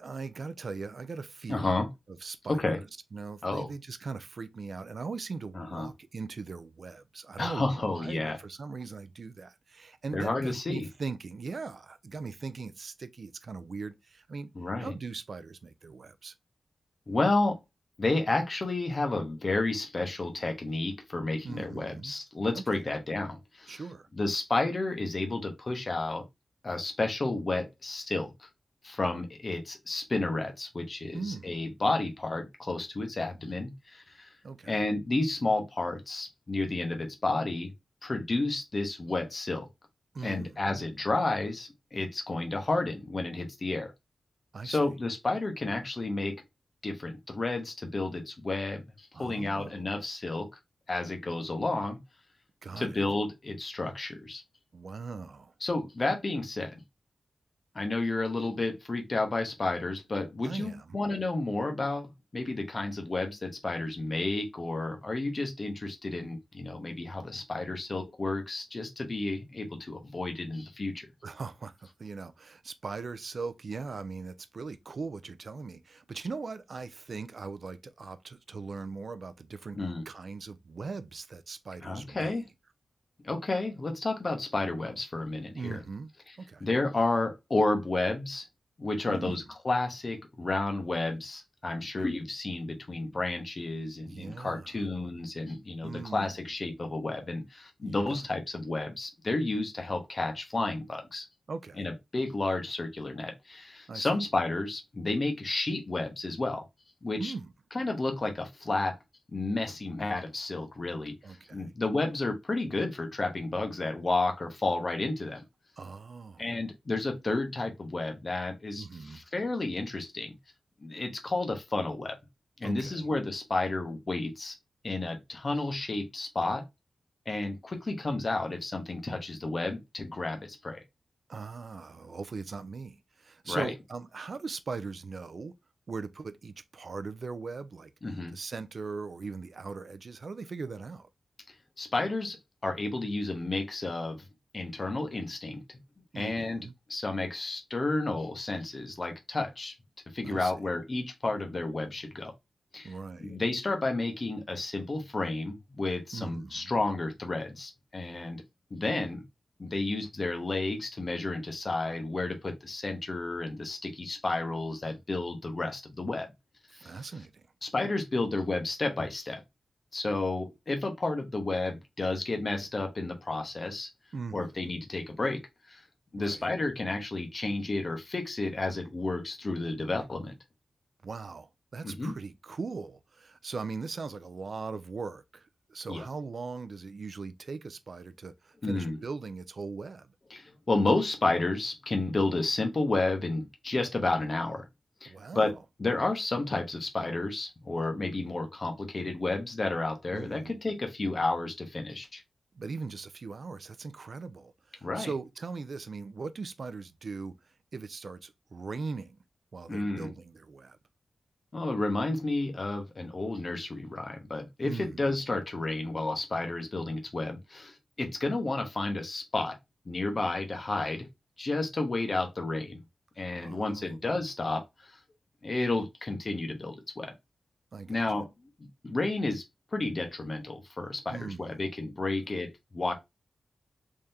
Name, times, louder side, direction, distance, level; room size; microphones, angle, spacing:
voice 1, 0.0-1.7 2.1-14.5 14.8-16.3 21.4-22.1 22.5-22.6 23.7-24.1 31.1-31.7 34.4-34.8 40.1-40.8 44.5-44.8 49.1-49.9 52.6-53.0 54.7-55.5 60.4-61.0 71.2-79.8 80.1-82.4 85.5-86.1 86.4-86.7 89.1-89.4 94.0-94.9 95.8-96.3 97.8-98.3 101.5-101.9 103.9-104.1 107.2-107.5 111.2-111.7 115.8-116.6 118.8-119.2 122.6-123.1 131.3-135.5 135.9-141.1 146.1-146.7 150.2-150.5 152.8-153.4 156.1-156.7 166.8-167.5 174.1-174.7 176.2-176.5 181.0-190.1 195.1-195.5 200.1-200.5 202.5-207.3 207.7-209.2 209.5-210.8 214.6-215.2 223.4-224.1 227.7-228.0 231.1-231.6, right 4 dB, 50° right, 0.4 m, -40 dB
voice 2, 1.5-1.9 2.5-2.8 3.4-3.7 5.5-5.9 7.4-8.4 10.1-10.9 14.6-14.9 17.1-17.6 18.0-23.8 24.2-26.2 26.6-28.5 28.8-34.3 34.7-37.7 38.0-39.7 40.2-43.9 44.6-46.4 46.8-50.5 50.9-52.0 52.8-54.4 55.6-56.8 57.7-71.1 79.7-80.0 81.8-82.4 83.2-85.8 86.6-88.4 88.8-101.3 101.8-106.6 107.0-107.3 107.7-109.0 109.3-111.2 111.5-115.4 116.4-120.3 120.8-122.2 122.6-124.5 124.8-126.6 127.3-130.8 133.5-133.7 138.0-138.4 141.8-142.4 142.6-144.2 144.5-145.6 146.1-146.6 146.9-149.7 150.1-152.3 152.7-152.9 153.2-158.4 158.7-159.2 159.6-166.3 166.8-166.9 167.6-169.4 169.9-173.9 174.3-175.4 175.7-175.8 176.1-180.3 181.8-182.1 185.9-186.0 188.6-189.0 190.3-194.7 195.0-195.5 195.8-202.2 204.8-205.1 209.7-210.1 211.5-219.6 219.9-221.1 221.4-222.8 223.2-225.0 225.4-227.1 227.9-228.3 228.8-229.4 229.7-232.9, left 2 dB, 35° left, 0.7 m, -31 dB
3.6 x 3.2 x 2.7 m
wide cardioid pair, 175°, 0 cm